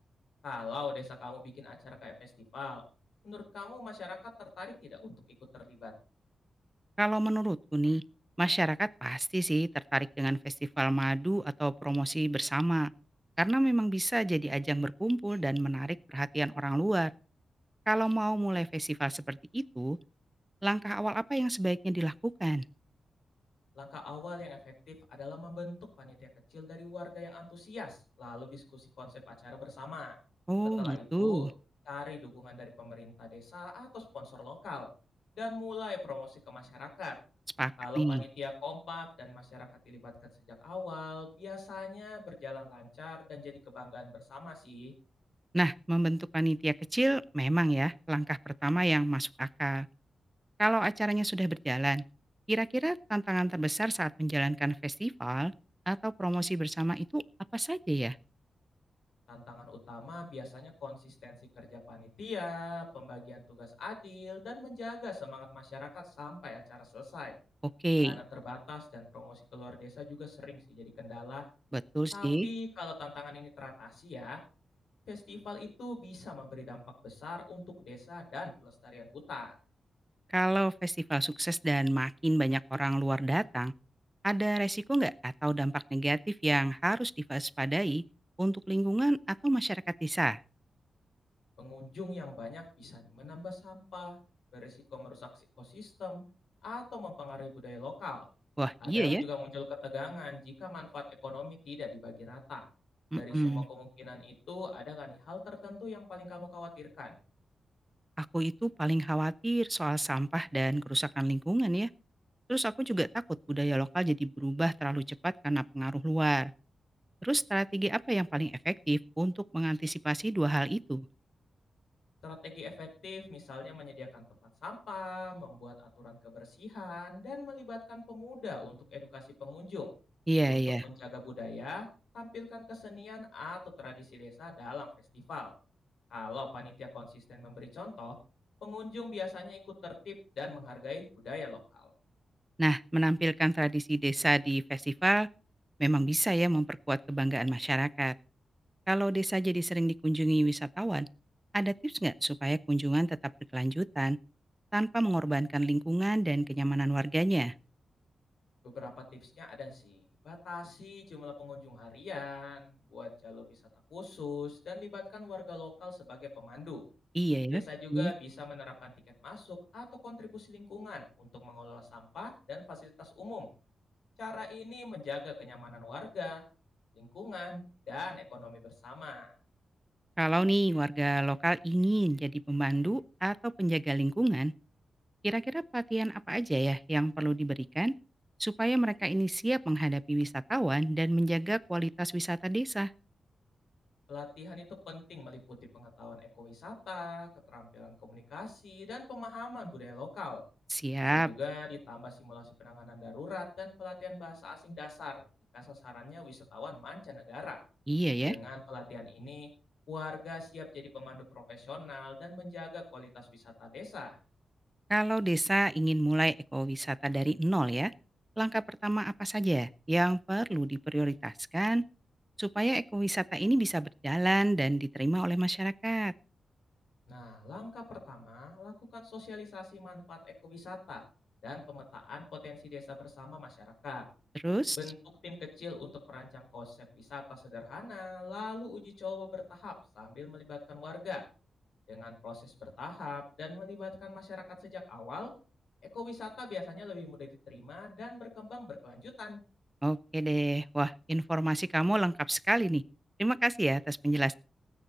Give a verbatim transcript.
Kalau desa kamu bikin acara kayak festival, menurut kamu masyarakat tertarik tidak untuk ikut terlibat? Kalau menurutku nih, masyarakat pasti sih tertarik dengan festival madu atau promosi bersama. Karena memang bisa jadi ajang berkumpul dan menarik perhatian orang luar. Kalau mau mulai festival seperti itu, langkah awal apa yang sebaiknya dilakukan? Langkah awal yang efektif adalah membentuk panitia kecil dari warga yang antusias, lalu diskusi konsep acara bersama. Oh Setelah gitu. itu, cari dukungan dari pemerintah desa atau sponsor lokal, dan mulai promosi ke masyarakat. Sepakat Kalau nih. panitia kompak dan masyarakat dilibatkan sejak awal, biasanya berjalan lancar dan jadi kebanggaan bersama sih. Nah, membentuk panitia kecil memang ya langkah pertama yang masuk akal. Kalau acaranya sudah berjalan, kira-kira tantangan terbesar saat menjalankan festival atau promosi bersama itu apa saja ya? Tantangan utama biasanya konsistensi kerja panitia, pembagian tugas adil, dan menjaga semangat masyarakat sampai acara selesai. Oke, Dana terbatas dan promosi keluar desa juga sering sih jadi kendala. betul sih. Tapi kalau tantangan ini teratasi ya, festival itu bisa memberi dampak besar untuk desa dan pelestarian hutan. Kalau festival sukses dan makin banyak orang luar datang, ada resiko nggak atau dampak negatif yang harus diwaspadai untuk lingkungan atau masyarakat desa? Pengunjung yang banyak bisa menambah sampah, beresiko merusak ekosistem, atau mempengaruhi budaya lokal. Wah iya Kadang ya. juga muncul ketegangan jika manfaat ekonomi tidak dibagi rata. Dari semua Mm-mm. kemungkinan itu, ada kan hal tertentu yang paling kamu khawatirkan? Aku itu paling khawatir soal sampah dan kerusakan lingkungan ya. Terus aku juga takut budaya lokal jadi berubah terlalu cepat karena pengaruh luar. Terus strategi apa yang paling efektif untuk mengantisipasi dua hal itu? Strategi efektif misalnya menyediakan tempat sampah, membuat aturan kebersihan, dan melibatkan pemuda untuk edukasi pengunjung. Iya, Untuk iya. menjaga budaya, tampilkan kesenian atau tradisi desa dalam festival. Kalau panitia konsisten memberi contoh, pengunjung biasanya ikut tertib dan menghargai budaya lokal. Nah, menampilkan tradisi desa di festival memang bisa ya memperkuat kebanggaan masyarakat. Kalau desa jadi sering dikunjungi wisatawan, ada tips nggak supaya kunjungan tetap berkelanjutan tanpa mengorbankan lingkungan dan kenyamanan warganya? Beberapa tipsnya ada sih. Batasi jumlah pengunjung harian, buat jalur wisata khusus, dan libatkan warga lokal sebagai pemandu. Iya ya. Desa juga Iya. bisa menerapkan tiket masuk atau kontribusi lingkungan untuk mengelola sampah dan fasilitas umum. Cara ini menjaga kenyamanan warga, lingkungan, dan ekonomi bersama. Kalau nih warga lokal ingin jadi pemandu atau penjaga lingkungan, kira-kira pelatihan apa aja ya yang perlu diberikan supaya mereka ini siap menghadapi wisatawan dan menjaga kualitas wisata desa? Pelatihan itu penting meliputi pengetahuan ekowisata, keterampilan komunikasi, dan pemahaman budaya lokal. Bisa Siap. juga ditambah simulasi penanganan darurat dan pelatihan bahasa asing dasar jika sasarannya wisatawan mancanegara. Iya ya. Dengan pelatihan ini, warga siap jadi pemandu profesional dan menjaga kualitas wisata desa. Kalau desa ingin mulai ekowisata dari nol ya, langkah pertama apa saja yang perlu diprioritaskan supaya ekowisata ini bisa berjalan dan diterima oleh masyarakat? Nah, langkah pertama, lakukan sosialisasi manfaat ekowisata dan pemetaan potensi desa bersama masyarakat. Terus, Bentuk tim kecil untuk merancang konsep wisata sederhana, lalu uji coba bertahap sambil melibatkan warga. Dengan proses bertahap dan melibatkan masyarakat sejak awal, ekowisata biasanya lebih mudah diterima dan berkembang berkelanjutan. oke deh. Wah, informasi kamu lengkap sekali nih. Terima kasih ya atas penjelasan.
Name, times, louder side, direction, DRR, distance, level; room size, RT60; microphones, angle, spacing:
voice 1, 0.4-2.8 3.2-5.1 5.5-5.9 23.7-30.2 30.8-31.5 31.8-34.9 35.4-37.2 37.8-44.9 59.3-67.3 68.0-71.5 72.1-74.4 75.1-79.6 91.6-94.2 94.5-96.3 96.6-98.3 98.8-102.7 103.2-107.2 122.2-124.2 124.6-129.9 130.5-131.9 132.1-135.5 136.1-138.2 138.6-141.9 158.6-163.6 163.9-166.8 167.5-168.9 169.2-173.5 174.2-176.4 176.9-179.3 194.1-200.4 201.0-205.2 205.5-207.6 208.2-209.5 209.9-214.2 227.1-231.0 231.4-234.1 234.8-241.2 241.9-245.3 245.8-249.4, left 3 dB, 75° left, 3 dB, 5.1 m, -43 dB
voice 2, 7.0-8.0 8.4-12.9 13.4-17.1 17.9-20.0 20.6-22.6 30.5-31.5 37.6-38.2 45.5-49.9 50.6-52.0 52.5-55.5 55.9-57.2 57.5-58.2 67.8-68.2 71.7-72.5 80.3-83.7 84.2-88.0 88.4-90.4 98.6-99.2 103.1-103.7 108.2-111.9 112.5-113.2 113.5-116.5 117.2-121.1 130.3-130.8 142.6-145.3 145.8-148.1 148.9-151.1 151.5-153.2 153.5-154.2 154.7-157.5 167.2-167.6 167.9-168.1 180.2-184.5 185.2-188.0 188.4-192.9 200.7-201.3 207.9-208.4 214.9-217.9 218.4-221.8 222.4-226.1 234.4-234.8 249.8-252.8 253.2-254.3, right 1 dB, 10° right, 19 dB, 0.5 m, -29 dB
18.5 x 9.2 x 4.1 m, 0.36 s
wide cardioid pair, 135°, 0 cm